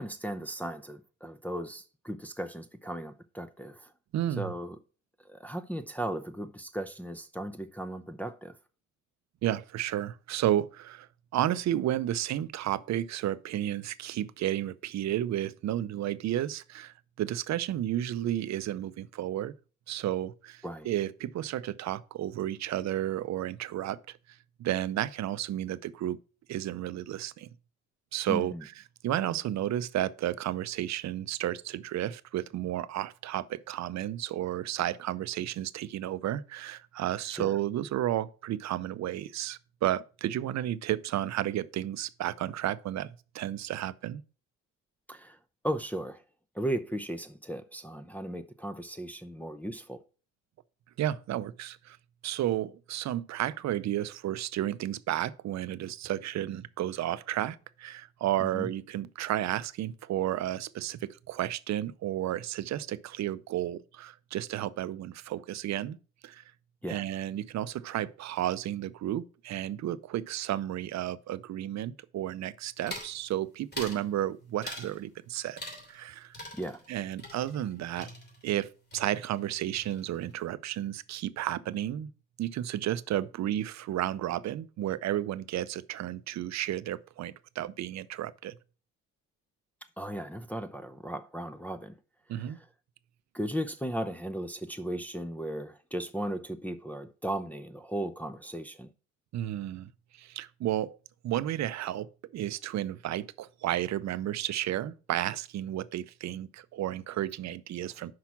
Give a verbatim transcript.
understand the signs of, of those group discussions becoming unproductive. Mm. So, uh, how can you tell if a group discussion is starting to become unproductive? Yeah, for sure. So, honestly, when the same topics or opinions keep getting repeated with no new ideas, the discussion usually isn't moving forward. So, Right. if people start to talk over each other or interrupt, then that can also mean that the group isn't really listening. So, Hmm. you might also notice that the conversation starts to drift with more off topic comments or side conversations taking over. Uh, Sure. so, those are all pretty common ways. But did you want any tips on how to get things back on track when that tends to happen? Oh, sure. I really appreciate some tips on how to make the conversation more useful. Yeah, that works. So, some practical ideas for steering things back when a discussion goes off track are Hmm. you can try asking for a specific question or suggest a clear goal just to help everyone focus again. Yeah. And you can also try pausing the group and do a quick summary of agreement or next steps so people remember what has already been said. Yeah. And other than that, if side conversations or interruptions keep happening, you can suggest a brief round robin where everyone gets a turn to share their point without being interrupted. Oh, yeah. I never thought about a ro- round robin. Mhm. Could you explain how to handle a situation where just one or two people are dominating the whole conversation? Mm. Well, one way to help is to invite quieter members to share by asking what they think or encouraging ideas from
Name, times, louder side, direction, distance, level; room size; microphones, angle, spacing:
voice 1, 0.0-3.9 4.4-4.8 5.2-8.5 20.6-20.9 28.3-28.6 37.4-37.5 45.1-45.4 45.6-46.2 46.5-50.0 58.5-58.7 66.8-67.0 76.5-76.8 90.0-91.9 92.3-92.5 93.3-98.9, right 1 dB, 5° left, 0.6 m, -36 dB
voice 2, 4.1-4.5 9.4-19.5 19.9-26.2 26.5-27.5 28.1-28.7 29.0-44.2 51.0-52.0 52.2-66.0 66.2-66.4 66.9-75.6 75.9-76.4 76.9-78.1 78.4-82.1 82.4-88.6 92.3-92.6 99.3-99.9 100.2-101.0 101.2-108.1, right 12 dB, 65° right, 0.6 m, -32 dB
sound 1, 72.9-73.2 73.7-74.1 74.6-75.0 75.6-76.1 76.3-78.7 78.9-79.5 79.8-80.3, left 1 dB, 35° left, 2.9 m, -43 dB
6.0 x 4.8 x 5.8 m
cardioid pair, 90°, 30 cm